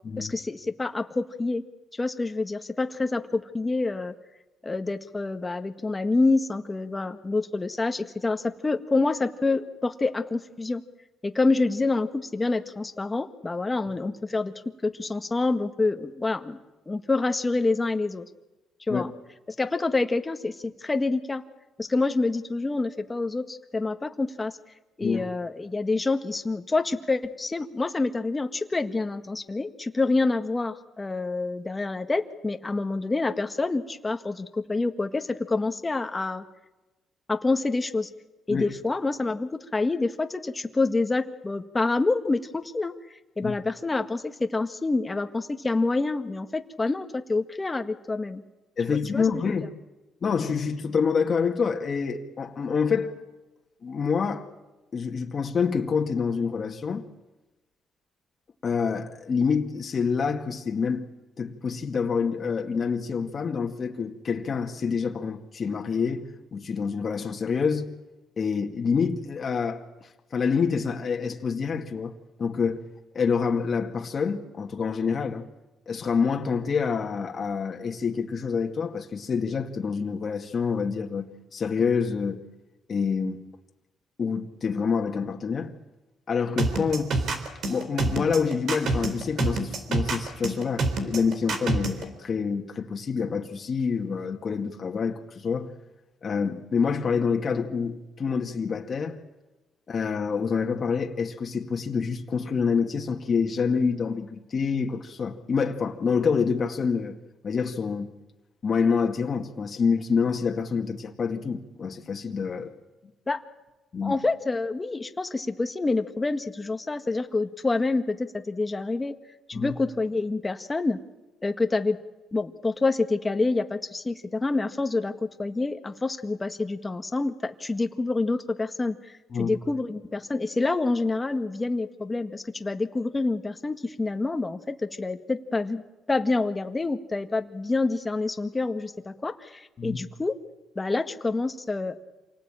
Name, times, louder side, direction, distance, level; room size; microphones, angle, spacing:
voice 1, 0.2-1.6 1.9-4.1 4.6-10.8 11.2-14.5 14.8-16.6 16.9-18.3 18.9-19.1 19.6-21.4 21.8-24.6 25.0-36.4 37.3-38.1 38.5-48.4 48.9-49.5 113.3-113.4 114.0-119.1 119.5-121.0 121.4-122.0 122.3-140.4 140.7-142.0, left 3 dB, 20° left, 1.7 m, -27 dB
voice 2, 48.8-49.7 50.2-53.1 53.8-54.5 54.9-57.0 58.6-61.1 61.4-67.9 68.4-72.8 73.1-75.5 75.9-82.4 82.9-83.4 84.2-85.7 86.3-87.1 87.7-95.7 96.2-99.2 99.9-107.2 107.4-108.1 108.6-112.7 113.9-114.2 119.5-119.8 129.3-129.6 139.8-140.0, left 5 dB, 45° left, 2.1 m, -27 dB
sound 1, 86.6-92.0, right 2 dB, 65° right, 4.2 m, -26 dB
27.5 x 19.0 x 9.0 m
cardioid pair, 90°, 0 cm